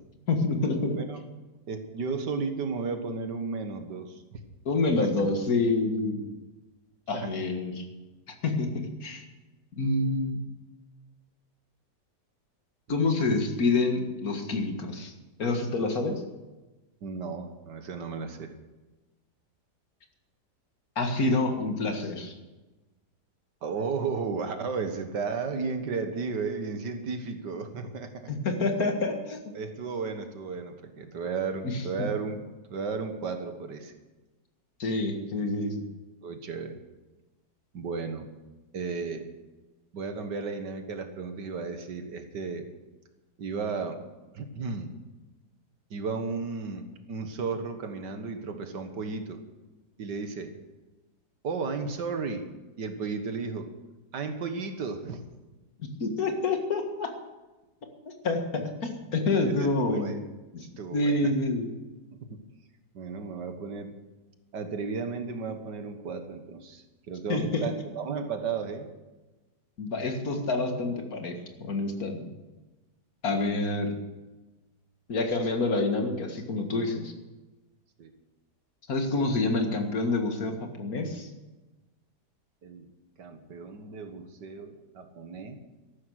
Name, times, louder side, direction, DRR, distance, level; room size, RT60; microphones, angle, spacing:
voice 1, 0.3-1.0 4.7-6.3 7.1-7.8 8.4-9.2 9.7-10.4 12.9-15.1 15.4-16.2 21.0-22.3 28.3-29.5 31.6-31.8 34.8-35.9 55.8-57.1 58.2-60.2 60.5-60.7 60.9-61.7 67.3-67.7 69.8-72.3 73.2-74.0 75.1-77.1 78.9-81.3, left 3 dB, 60° left, 4 dB, 2.2 m, -27 dB
voice 2, 1.7-4.4 5.0-5.1 7.1-7.3 17.0-18.5 23.6-28.3 29.5-32.4 32.7-33.9 36.2-36.8 37.7-38.3 38.7-39.3 39.9-42.7 43.4-44.0 44.3-45.0 45.9-49.4 50.0-50.5 51.4-52.5 52.8-53.7 54.1-55.2 59.5-60.2 60.8-61.3 62.1-62.2 62.9-63.9 64.5-68.9 78.0-78.1 82.6-82.9 83.2-85.6, right 4 dB, 80° right, 7 dB, 2.0 m, -34 dB
14.0 x 12.0 x 6.5 m, 1.1 s
omnidirectional pair, 1.8 m